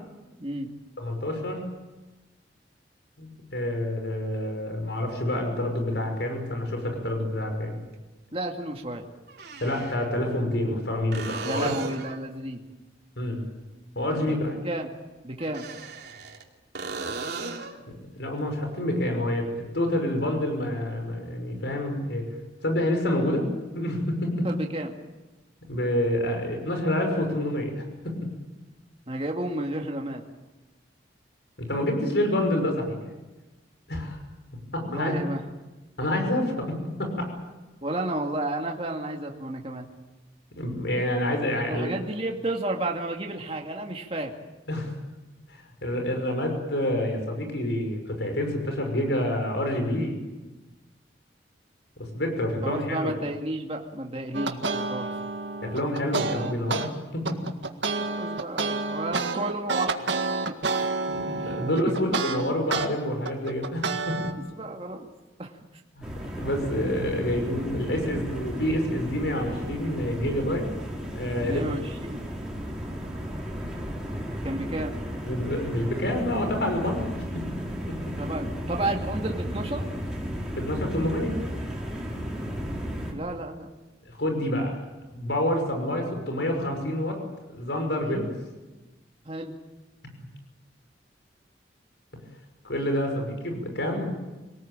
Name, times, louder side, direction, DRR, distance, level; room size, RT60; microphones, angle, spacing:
voice 1, 0.4-0.7 8.3-9.0 11.4-12.6 14.3-14.9 15.2-15.7 24.4-24.9 29.1-30.2 34.8-35.4 37.8-39.9 41.7-44.3 52.6-55.1 58.0-59.9 60.5-60.6 61.4-61.6 64.2-65.1 65.4-65.5 71.4-72.2 74.4-75.0 78.2-79.8 83.1-83.7 88.0-88.3 89.2-89.5, right 1 dB, 30° right, 1 dB, 2.4 m, -32 dB
voice 2, 1.0-1.6 3.2-7.8 9.6-11.7 13.2-13.4 14.0-14.6 17.9-22.3 22.6-23.5 23.7-24.5 25.7-28.3 31.6-33.0 33.9-34.2 34.7-35.2 36.0-37.3 40.6-41.9 44.7-44.9 45.5-50.2 52.0-53.1 55.6-57.4 61.1-64.2 65.9-66.1 66.4-70.7 71.0-71.7 75.2-77.1 77.3-77.4 77.9-78.0 80.6-81.3 84.1-84.8 85.1-87.2 87.5-88.3 92.6-94.1, left 1 dB, 70° left, 4 dB, 6.0 m, -28 dB
sound 1, 5.8-5.9 7.9-8.0 9.3-10.1 11.1-12.3 15.4-16.4 16.8-17.8 21.5-21.6, right 4 dB, 60° right, 3.1 m, -37 dB
sound 2, 54.3-56.9 57.3-62.9 63.3-64.3, right 3 dB, 80° right, 1.9 m, -29 dB
sound 3, 66.0-83.1, equal, 5° right, 4.5 m, -34 dB
26.5 x 19.0 x 9.0 m, 1.1 s
head